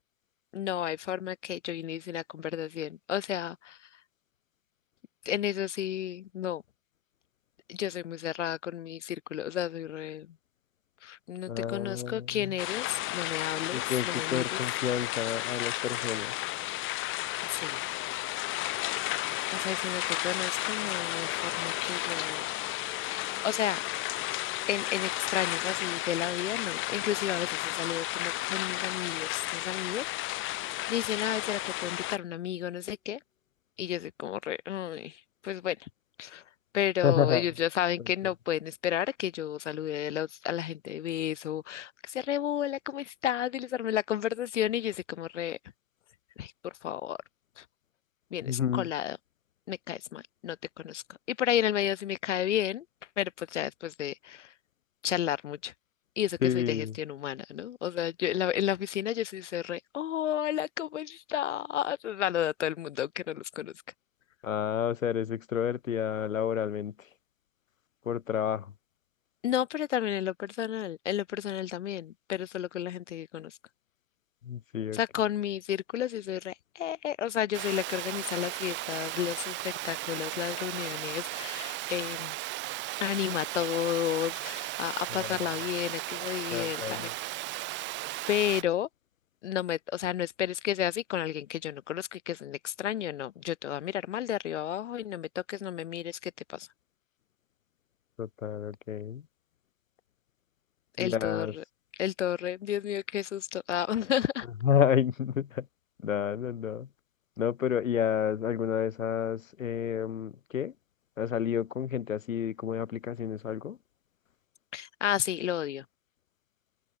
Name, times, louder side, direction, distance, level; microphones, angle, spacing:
voice 1, 0.5-3.8 5.3-6.6 7.7-10.3 11.0-14.6 17.5-17.8 19.5-22.5 22.7-23.9 24.7-30.5 30.9-33.2 33.8-35.9 36.2-36.4 36.7-45.6 46.4-47.2 47.6-47.7 48.3-49.2 49.7-51.0 51.3-52.9 53.2-54.5 55.0-55.7 56.2-63.7 69.4-73.6 74.9-82.3 83.0-87.1 88.3-88.9 89.4-96.7 101.0-101.6 102.0-104.5 114.7-115.8, left 11 dB, 65° left, 1.6 m, -32 dB
voice 2, 11.5-12.5 13.7-16.3 37.0-37.4 48.4-48.9 56.4-56.9 64.4-66.9 68.1-68.7 74.4-75.0 85.1-85.4 86.5-87.1 98.2-99.2 101.0-101.5 104.6-105.7 106.0-106.9 107.4-110.7 111.2-113.8, left 9 dB, 80° left, 0.9 m, -30 dB
sound 1, 12.6-32.2, left 18 dB, 30° left, 2.6 m, -33 dB
sound 2, 21.2-32.8, left 4 dB, 10° left, 6.3 m, -57 dB
Water, 77.5-88.6, right 19 dB, 30° right, 1.3 m, -36 dB
hypercardioid pair, 115°, 39 cm